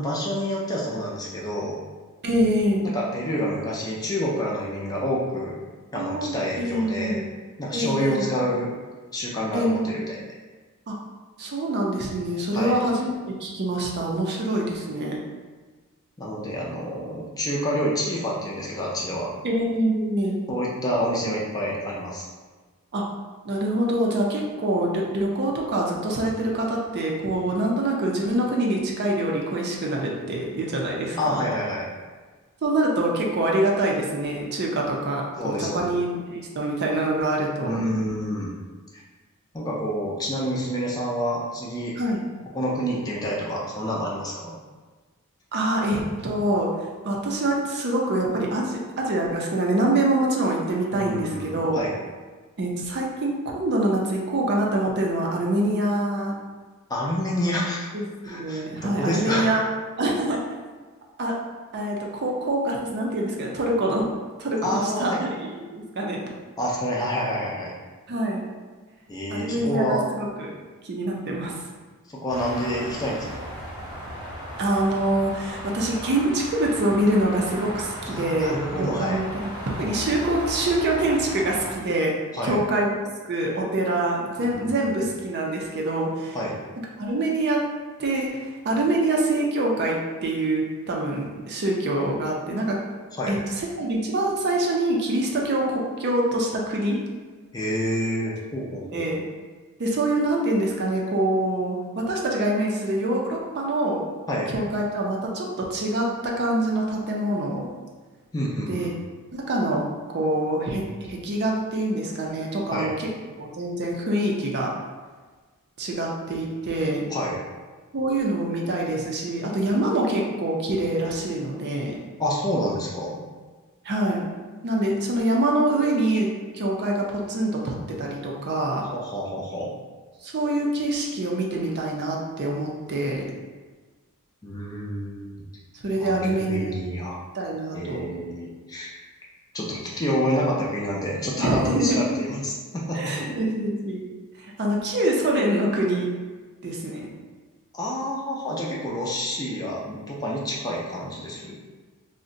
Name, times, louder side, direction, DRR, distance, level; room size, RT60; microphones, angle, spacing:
voice 1, 0.0-1.7 2.8-5.6 5.9-7.2 7.6-8.7 9.1-10.2 12.5-12.8 16.2-19.3 20.5-22.3 31.2-31.9 35.4-35.9 37.6-38.6 38.9-39.0 39.5-42.0 42.5-44.5 50.9-52.0 56.9-57.9 58.2-59.6 64.6-65.2 66.6-67.7 69.1-70.0 72.1-73.5 78.1-79.2 82.3-82.6 84.4-84.9 86.3-86.6 93.2-93.3 97.5-99.1 104.3-104.5 108.3-108.9 112.7-112.9 117.1-117.4 122.2-123.2 128.9-129.7 134.4-135.4 136.0-137.2 137.7-138.9 139.5-143.1 147.7-151.6, equal, 15° left, -4 dB, 0.4 m, -28 dB
voice 2, 2.2-2.9 5.9-7.3 7.7-8.3 9.5-10.1 10.9-11.0 11.4-13.1 13.4-15.2 19.4-20.4 22.9-23.0 23.4-31.4 32.6-37.8 42.0-42.2 45.5-46.7 47.0-51.8 52.6-56.4 57.9-58.0 58.3-59.6 60.0-60.4 61.2-61.4 61.7-64.1 64.4-66.2 68.1-68.5 69.3-70.5 70.8-71.5 74.6-79.2 79.8-86.4 87.0-87.6 88.0-92.8 93.3-97.0 98.9-99.2 99.8-104.1 104.5-107.6 108.7-108.9 109.3-113.1 113.4-114.7 115.8-117.0 117.9-122.0 123.8-124.2 124.6-126.3 126.5-128.9 130.2-133.2 135.8-136.8 137.3-138.1 141.4-142.1 142.9-144.0 144.4-146.1 146.6-147.1, right 1 dB, 50° right, -1 dB, 0.5 m, -25 dB
sound 1, 72.3-81.8, equal, 20° right, 0.8 m, -36 dB
2.6 x 2.1 x 3.7 m, 1.4 s
head